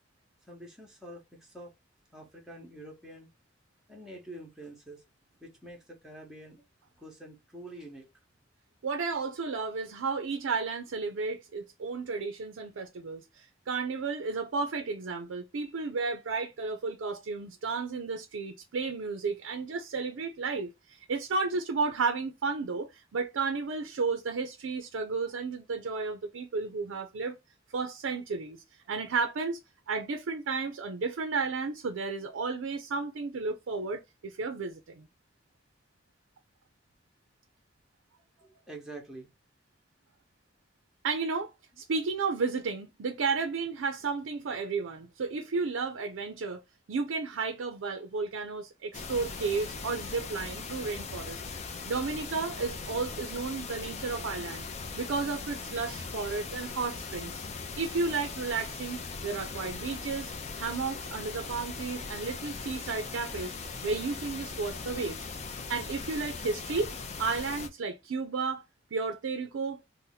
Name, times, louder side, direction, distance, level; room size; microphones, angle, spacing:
voice 1, 0.5-1.7 2.1-3.3 3.9-5.0 5.4-6.6 7.0-8.1 38.4-39.3, right 1 dB, 5° right, 0.7 m, -46 dB
voice 2, 8.8-27.4 27.7-29.6 29.9-35.1 41.0-46.6 46.9-51.4 51.9-54.7 55.0-57.4 57.8-63.5 63.8-65.3 65.7-66.9 67.2-68.6 68.9-69.8, right 4 dB, 85° right, 0.4 m, -33 dB
sound 1, 48.9-67.7, left 4 dB, 35° left, 0.4 m, -39 dB
2.6 x 2.1 x 3.9 m
head